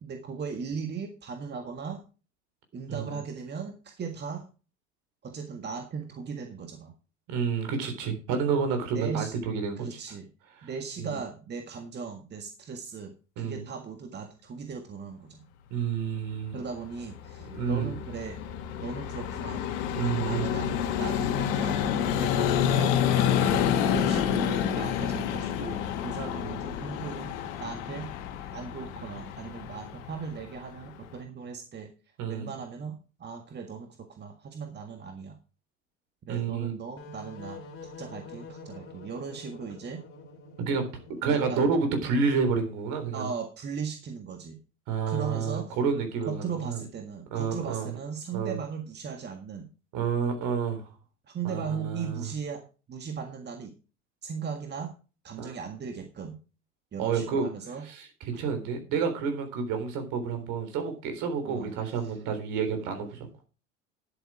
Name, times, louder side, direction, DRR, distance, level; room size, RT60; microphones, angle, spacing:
voice 1, 0.0-2.0 2.7-4.5 5.2-6.9 8.9-9.3 9.8-10.3 10.6-15.5 16.5-18.4 18.8-19.7 20.3-21.8 22.2-28.1 28.5-31.9 32.3-35.4 36.3-37.6 38.0-40.0 41.3-41.7 43.1-44.6 45.1-45.8 46.3-49.7 51.3-52.6 52.9-53.7 54.2-54.9 55.2-56.4 56.9-57.9 61.4-62.2, right 6 dB, 30° right, 5 dB, 1.7 m, -38 dB
voice 2, 2.9-3.2 7.3-10.0 10.6-10.7 11.0-11.2 13.4-13.6 15.7-16.6 17.4-18.0 19.9-20.5 26.4-26.5 32.2-32.5 36.3-36.7 40.7-40.9 41.2-43.3 44.9-46.8 47.3-48.0 48.3-48.6 49.9-50.9 51.4-52.3 55.4-55.6 57.0-57.5 57.8-63.3, right 5 dB, 55° right, 7 dB, 3.8 m, -29 dB
Vehicle, 16.5-31.2, left 9 dB, 65° left, 1.8 m, -29 dB
sound 1, 37.0-42.5, left 3 dB, 35° left, 3.4 m, -47 dB
10.5 x 8.1 x 4.9 m, 0.34 s
hypercardioid pair, 80°, 36 cm